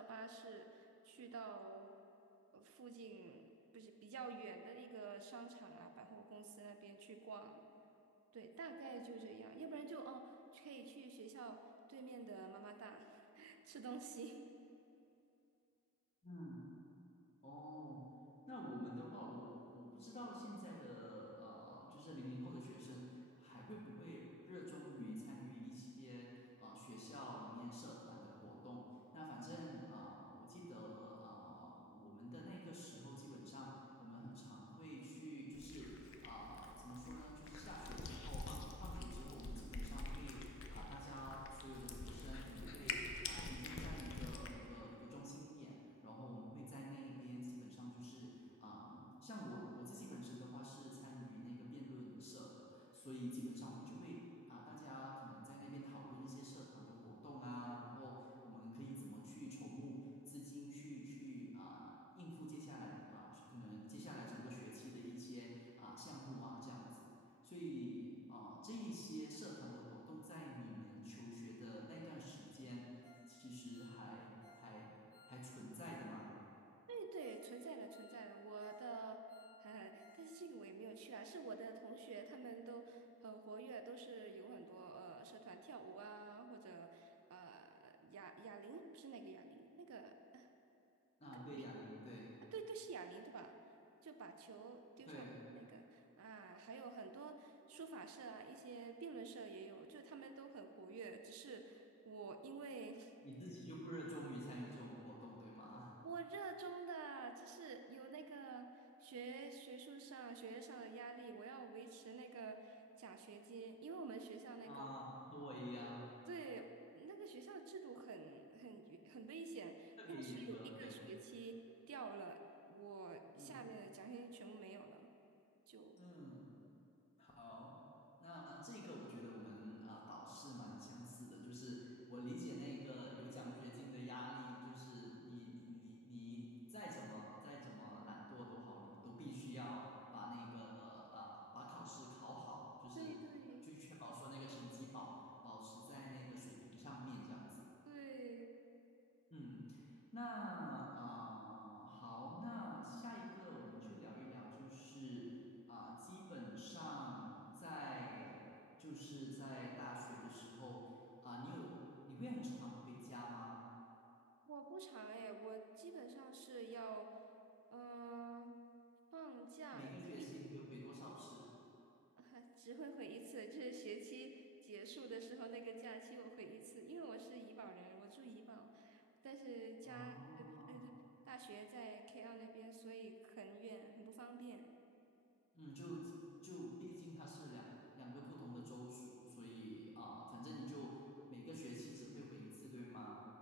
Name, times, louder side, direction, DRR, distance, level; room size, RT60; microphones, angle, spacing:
voice 1, 0.0-1.9 2.5-3.4 3.7-7.6 8.3-11.6 11.9-14.4 76.9-79.2 79.6-90.5 91.5-91.8 92.5-93.5 94.0-95.2 95.5-103.1 106.0-108.7 109.0-114.9 116.3-116.7 116.9-121.6 121.9-122.4 122.7-125.1 125.7-126.0 143.0-143.7 147.9-148.5 164.5-167.1 167.7-168.5 169.1-169.9 172.2-180.9 181.3-184.7, right 4 dB, 75° right, 7 dB, 0.5 m, -51 dB
voice 2, 16.2-16.6 17.4-18.1 18.5-28.9 29.1-67.1 67.4-72.9 73.3-74.3 74.6-74.9 75.3-76.3 91.2-92.3 95.0-95.4 103.2-105.9 114.6-116.1 120.0-121.0 123.3-123.6 125.9-126.5 127.2-127.7 128.2-143.2 143.6-147.7 149.3-155.4 155.7-158.5 158.8-161.0 161.2-161.8 162.0-163.6 169.7-171.6 179.8-180.9 185.5-186.1 186.4-193.2, equal, 30° left, -3 dB, 1.1 m, -51 dB
Cat, 35.5-44.5, left 3 dB, 65° left, 0.6 m, -48 dB
Ringtone, 73.0-73.3 73.6-76.1 76.4-76.5 76.9-77.0 77.2-77.5 77.7-78.9 79.1-80.3 80.5-80.6 81.1-81.2, left 4 dB, 5° right, 1.6 m, -66 dB
10.5 x 4.4 x 4.4 m, 2.7 s
head